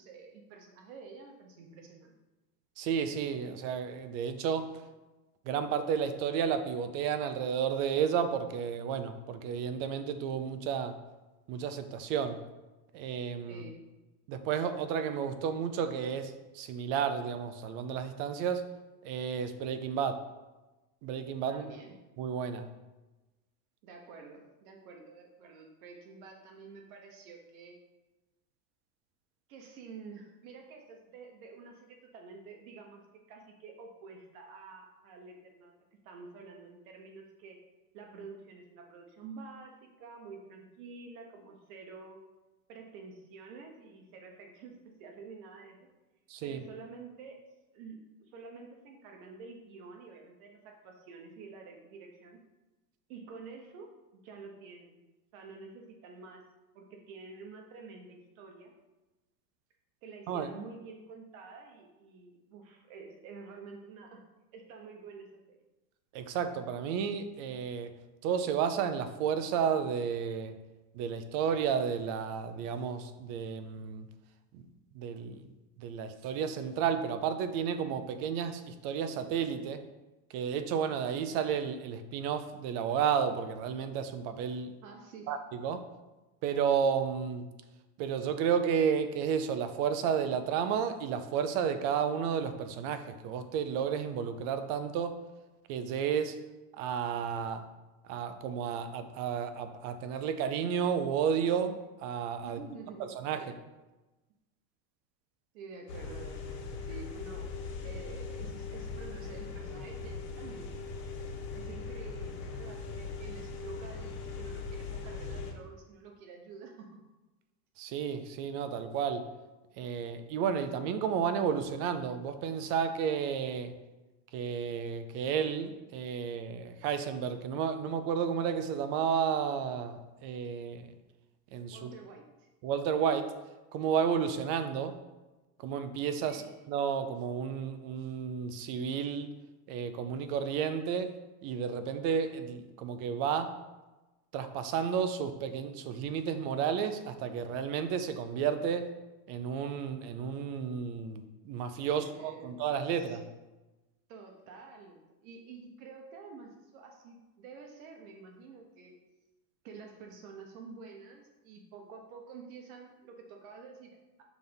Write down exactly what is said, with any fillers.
sé, el personaje de ella me pareció impresionante. Sí, sí, o sea, de hecho, gran parte de la historia la pivotean alrededor de ella porque, bueno, porque evidentemente tuvo mucha, mucha aceptación. Eh, Sí. Después, otra que me gustó mucho, que es similar, digamos, salvando las distancias, es Breaking Bad. Breaking Bad, También, muy buena. de acuerdo, de acuerdo, de acuerdo. Breaking Bad también me pareció que, que sin, mira que esta es de, de una serie totalmente, digamos que casi que opuesta a, al Eternauta que estábamos hablando en términos que la producción es una producción básica, muy tranquila, como cero pretensiones y cero efectos especiales ni nada de eso, pero Sí, solamente, solamente se encargan del guión y obviamente de las actuaciones y de la dirección y con eso ya lo tienen, o sea, no necesitan más porque tienen una tremenda historia que la hicieron no, muy bien contada y, y uf, es, es realmente una, está muy buena esa serie. exacto, para mí eh, todo se basa en la fuerza de, de la historia, de la, digamos, de, mm, del- de la historia central, pero aparte tiene como pequeñas historias satélite, que de hecho, bueno, de ahí sale el, el spin-off del abogado, porque realmente hace un papel Ah, sí, fantástico, pero, mm, pero yo creo que, que es eso, la fuerza de la trama y la fuerza de cada uno de los personajes, que vos te logres involucrar tanto que llegues a, a- como a, a- a- a tenerle cariño u odio a, a distintos personajes. sí, de acuerdo, de acuerdo, sí, no, eh, es, es, por ejemplo, ese- el personaje de Jesse también es, es increíble, es de verdad que él es un drogadicto que uno lo quiere sacar de las drogas, que uno lo quiere ayudar. Sí, sí, no, tal cual. Eh, y bueno, y también cómo van evolucionando. Vos pensás que, que, que él, eh, Heisenberg, que no me, no me acuerdo cómo era que se llamaba eh, en su Walter White, Walter White, cómo va evolucionando, cómo empieza sí, siendo como un, un civil eh, común y corriente y de repente el- como que va traspasando sus, peque- sus límites morales hasta que realmente se convierte en un, en un mafioso con eh, todas las letras. total. Y, y creo que además eso así debe ser, me imagino que, que las personas son buenas y poco a poco empiezan lo que tú acabas de decir,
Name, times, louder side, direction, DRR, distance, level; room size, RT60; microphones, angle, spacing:
voice 1, 0.0-2.1 13.5-13.8 21.5-21.9 23.8-27.8 29.5-33.0 33.3-35.7 36.0-37.6 37.9-42.2 42.7-45.9 46.4-47.4 47.7-48.0 48.3-52.4 53.1-53.9 54.1-55.0 55.3-56.4 56.7-58.7 60.0-64.2 64.5-65.6 84.8-85.3 102.4-103.0 103.3-103.5 105.5-107.5 107.8-110.7 111.5-116.9 131.7-132.5 136.2-136.5 151.9-152.5 152.9-153.2 154.1-158.9 159.6-164.2, right 4 dB, 55° right, 2 dB, 1.2 m, -49 dB
voice 2, 2.8-4.7 5.5-11.0 11.5-12.4 12.9-13.6 14.3-18.7 19.0-20.2 21.0-21.6 22.2-22.7 46.3-46.6 60.3-60.5 66.1-67.9 68.2-70.6 70.9-74.1 74.5-74.7 74.9-75.5 75.8-79.8 80.3-84.7 85.3-85.8 86.4-87.5 88.0-95.2 95.7-96.4 96.7-97.6 98.0-102.6 103.0-103.4 117.8-119.2 119.8-123.7 124.3-130.9 131.5-131.9 132.6-133.3 133.7-135.0 135.6-136.4 136.7-139.3 139.7-141.1 141.4-143.5 144.3-148.9 149.3-153.2, right 7 dB, 35° right, 9 dB, 0.4 m, -32 dB
sound 1, 105.9-115.5, left 4 dB, 70° left, 2.0 m, -40 dB
6.1 x 3.5 x 5.2 m, 1.1 s
supercardioid pair, 130°, 50 cm